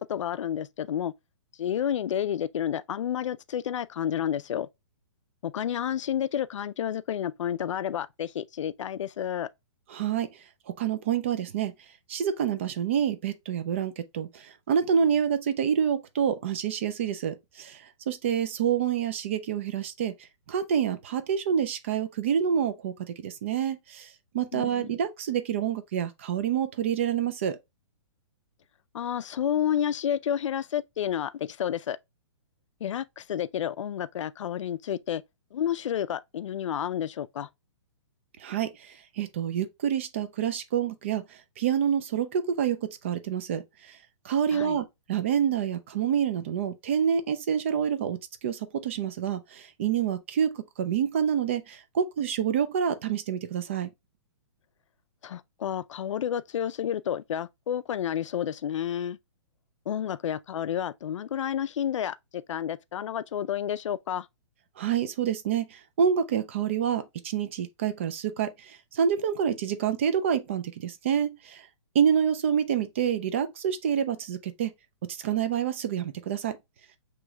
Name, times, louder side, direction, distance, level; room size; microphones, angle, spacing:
voice 1, 0.1-1.1 1.6-4.7 5.4-9.5 24.5-25.0 28.9-32.0 32.8-35.2 35.5-37.5 44.5-44.8 55.2-59.2 59.9-64.3, left 9 dB, 85° left, 0.4 m, -30 dB
voice 2, 9.9-10.3 10.8-11.7 12.1-20.1 20.5-24.1 24.3-27.6 38.4-41.2 41.6-44.0 44.2-53.9 64.8-71.6 71.9-74.7 75.0-76.6, right 8 dB, 25° right, 0.3 m, -27 dB
6.3 x 3.0 x 2.2 m
hypercardioid pair, 175°, 15 cm